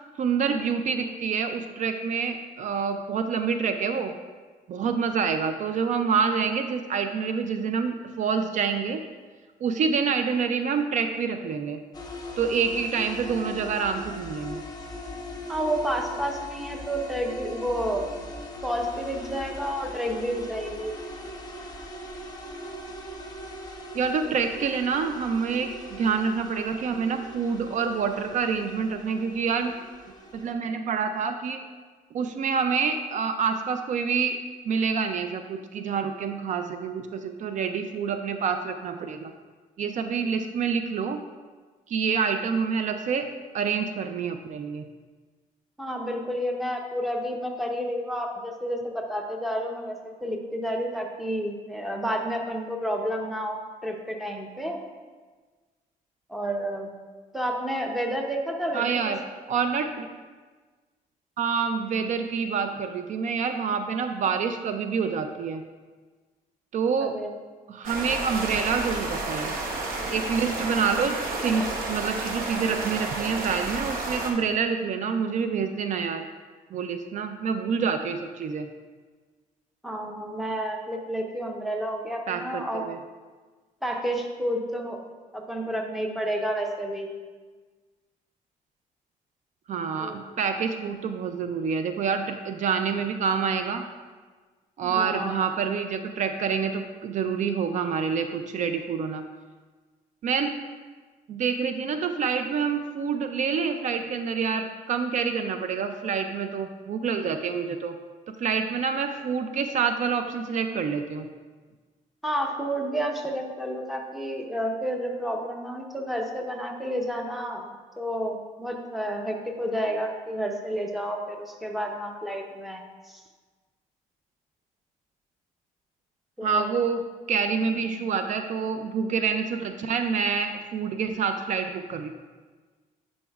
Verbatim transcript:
सुंदर ब्यूटी दिखती है उस ट्रैक में। बहुत लंबी ट्रैक है वो, बहुत मज़ा आएगा। तो जब हम वहाँ जाएंगे, जिस आइटिनरी में जिस दिन हम फॉल्स जाएंगे उसी दिन आइटिनरी में हम ट्रैक भी रख लेंगे, तो एक ही टाइम पे दोनों जगह आराम से घूम लेंगे। हाँ, वो पास पास में है तो ट्रैक वो फॉल्स भी दिख जाएगा और ट्रैक भी दिख जाएगी। या तो ट्रैक के लिए ना हमें ध्यान रखना पड़ेगा कि हमें ना फूड और वाटर का अरेंजमेंट रखना है, क्योंकि यार मतलब मैंने पढ़ा था कि उसमें हमें आसपास कोई भी मिलेगा नहीं ऐसा कुछ कि जहाँ रुक के हम खा सके, कुछ कर सकते। तो रेडी फूड अपने पास रखना पड़ेगा। ये सभी लिस्ट में लिख लो कि ये आइटम हमें अलग से अरेंज करनी है अपने लिए। हाँ बिल्कुल, ये मैं पूरा भी मैं कर ही रही हूँ। आप जैसे जैसे बताते जा रहे हो मैं वैसे वैसे लिखते जा रही हूँ, ताकि बाद में अपन को प्रॉब्लम ना हो ट्रिप के टाइम पे। और तो आपने वेदर देखा था? हाँ यार, और ना हाँ वेदर की बात कर रही थी मैं यार। वहाँ पे ना बारिश कभी भी हो जाती है, तो हमें एक अम्ब्रेला जरूर रखना है। एक लिस्ट बना लो थिंग्स, मतलब कि जो चीज़ें रखनी रखनी है बैग में, उसमें एक अम्ब्रेला लिख लेना और मुझे भी भेज देना यार वो लिस्ट ना, मैं भूल जाती हूँ सब चीज़ें। हाँ हाँ, मैं लिख लेती हूँ। अम्ब्रेला हो गया पैक करते हुए। पैकेज फूड तो अपन को रखना ही पड़ेगा वैसे भी। हाँ, पैकेज फूड तो बहुत ज़रूरी है। देखो यार, जाने में भी काम आएगा और वहाँ पर भी जब ट्रैक करेंगे तो ज़रूरी होगा हमारे लिए कुछ रेडी फूड होना। मैं देख रही थी ना, तो फ्लाइट में हम फूड ले लें फ्लाइट के अंदर यार, कम कैरी करना पड़ेगा फ्लाइट में, तो भूख लग जाती है मुझे तो तो फ्लाइट में ना मैं फूड के साथ वाला ऑप्शन सिलेक्ट कर लेती हूँ। हाँ, फूड भी आप सिलेक्ट कर लो, ताकि फिर प्रॉब्लम ना हो। तो घर से बना के ले जाना तो बहुत हेक्टिक हो जाएगा कि घर से ले जाओ फिर उसके बाद वहाँ फ्लाइट में। हाँ, वो कैरी में भी इशू आता है, तो भूखे रहने से तो अच्छा है मैं फूड के साथ फ्लाइट बुक कर लूँ।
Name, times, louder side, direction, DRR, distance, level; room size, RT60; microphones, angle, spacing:
voice 1, 0.2-4.1 4.7-9.0 9.6-11.8 12.4-14.6 23.9-29.7 30.3-31.7 32.1-34.4 34.7-39.3 39.8-41.2 41.9-43.3 43.5-44.8 58.7-59.2 59.5-60.1 61.4-65.6 66.7-67.2 67.7-69.5 70.1-76.3 76.7-78.7 82.3-83.0 89.7-93.8 94.8-99.2 100.2-100.5 101.3-107.9 108.3-111.3 126.4-132.1, right 6 dB, 60° right, 7 dB, 0.4 m, -27 dB
sound 1, 11.9-30.5, left 1 dB, 25° left, 0.8 m, -40 dB
voice 2, 15.5-18.3 18.6-20.9 24.2-24.3 45.8-54.8 56.3-56.9 57.3-59.2 67.0-67.3 79.8-83.0 83.8-85.0 85.3-87.1 90.0-90.3 94.8-95.3 112.2-123.2 126.4-126.7, equal, ahead, 1 dB, 0.8 m, -30 dB
sound 2, 67.8-74.3, right 2 dB, 85° right, 1.0 m, -31 dB
9.9 x 5.3 x 2.4 m, 1.4 s
cardioid pair, 120°, 14 cm